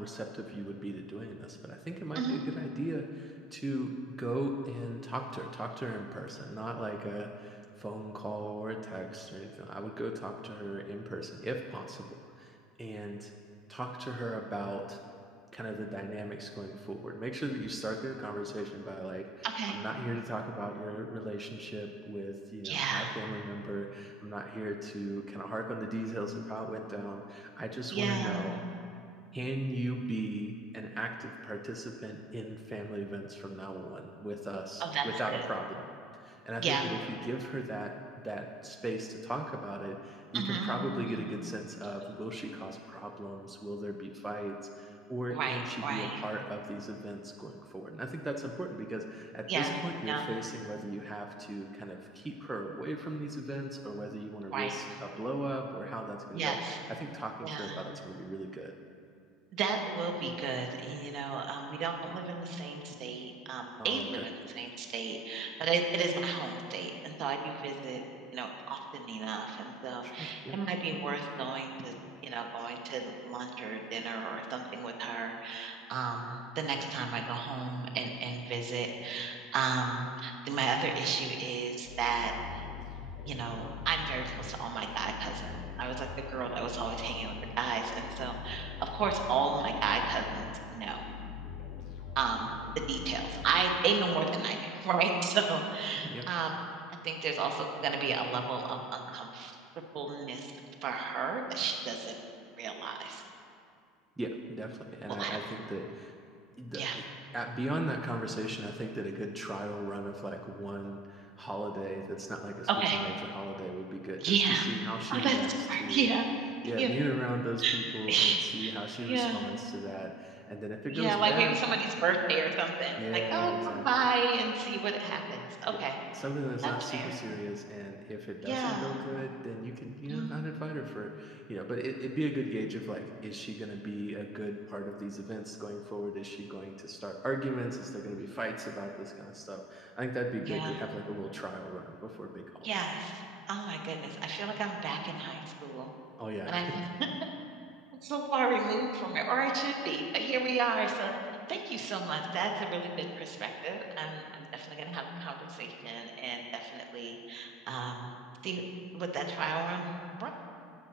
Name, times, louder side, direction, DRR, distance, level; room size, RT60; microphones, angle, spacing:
voice 1, 0.0-13.3 13.7-15.0 15.5-28.6 29.3-35.8 36.1-37.9 38.2-58.7 63.8-64.2 70.0-70.6 96.0-96.3 104.2-106.1 106.6-107.0 107.3-116.1 116.6-121.6 123.0-124.1 125.7-125.8 126.1-142.7 146.2-146.6, right 1 dB, 10° right, 1 dB, 0.6 m, -38 dB
voice 2, 19.4-19.8 22.6-23.2 27.9-28.5 34.8-35.4 36.6-36.9 40.3-40.7 41.2-41.3 45.3-46.2 49.5-49.8 50.1-50.3 54.5-54.8 56.3-56.8 57.4-57.8 59.5-68.0 68.3-71.9 72.2-82.7 83.2-91.0 92.1-96.5 97.0-99.6 99.9-100.5 100.8-102.2 102.6-103.2 105.1-105.4 106.7-107.0 112.7-113.0 114.2-114.7 115.1-115.4 115.7-116.3 116.8-117.0 117.6-117.8 118.1-119.4 120.9-126.0 126.6-127.1 128.4-128.9 130.1-130.4 140.4-140.8 142.6-145.9 146.5-147.1 148.0-151.1 151.5-158.1 158.4-158.6 158.9-159.9 160.2-160.3, right 5 dB, 50° right, 3 dB, 1.0 m, -33 dB
sound 1, 81.8-94.1, left 7 dB, 65° left, 1.5 m, -43 dB
8.4 x 7.5 x 4.3 m, 2.3 s
supercardioid pair, 130°, 0 cm